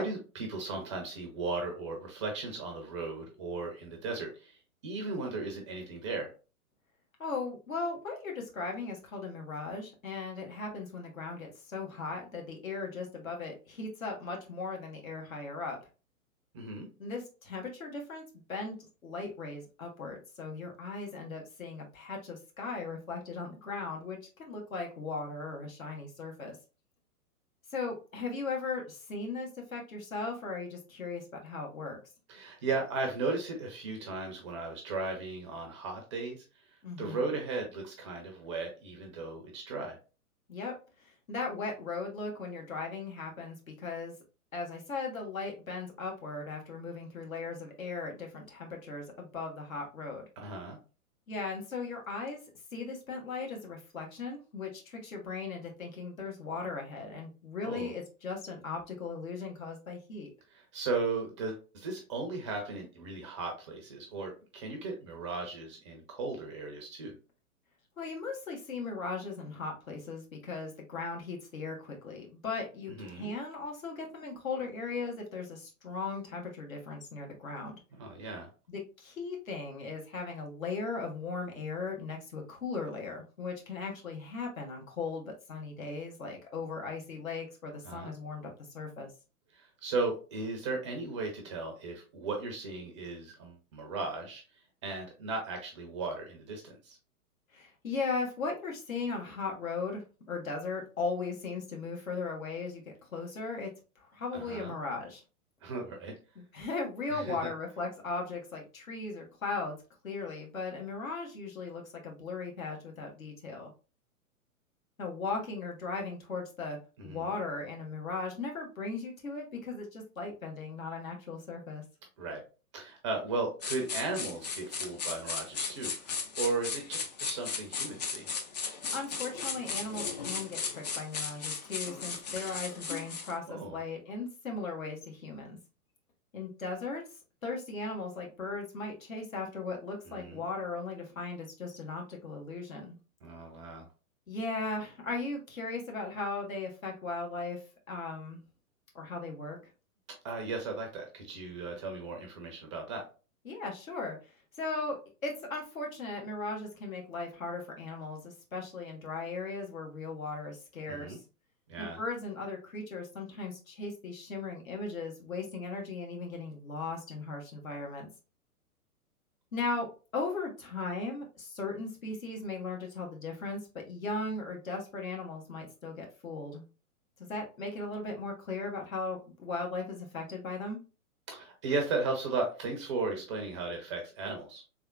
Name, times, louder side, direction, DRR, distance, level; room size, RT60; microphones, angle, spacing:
voice 1, 0.0-4.6 4.8-6.3 16.5-16.9 32.3-40.0 50.4-50.8 57.6-57.9 60.5-67.2 73.0-73.3 78.0-78.5 87.8-88.1 89.5-94.4 94.8-97.0 104.3-104.8 105.6-106.1 107.1-107.5 117.0-117.3 122.2-122.4 122.7-128.3 133.5-133.8 140.1-140.4 143.2-143.9 150.2-153.0 160.9-161.2 161.7-162.0 181.3-184.6, right 3 dB, 20° right, 3 dB, 0.5 m, -36 dB
voice 2, 7.2-15.8 17.0-18.2 18.5-18.8 19.0-26.6 27.7-32.0 36.8-37.2 40.5-44.1 44.5-50.2 51.3-52.4 52.7-60.3 68.0-77.8 78.7-89.1 97.5-103.7 104.0-105.2 106.3-109.8 110.0-113.7 115.0-116.8 117.0-121.8 128.9-135.6 136.3-137.0 137.4-143.0 144.3-148.4 148.9-149.6 153.4-161.2 161.8-168.1 169.5-169.9 170.1-173.6 173.9-176.6 177.3-180.8, left 4 dB, 65° left, 1 dB, 1.4 m, -38 dB
sound 1, 123.6-133.4, left 5 dB, 30° left, 0.5 m, -36 dB
3.5 x 3.4 x 2.4 m, 0.33 s
figure-of-eight pair, 115°, 44 cm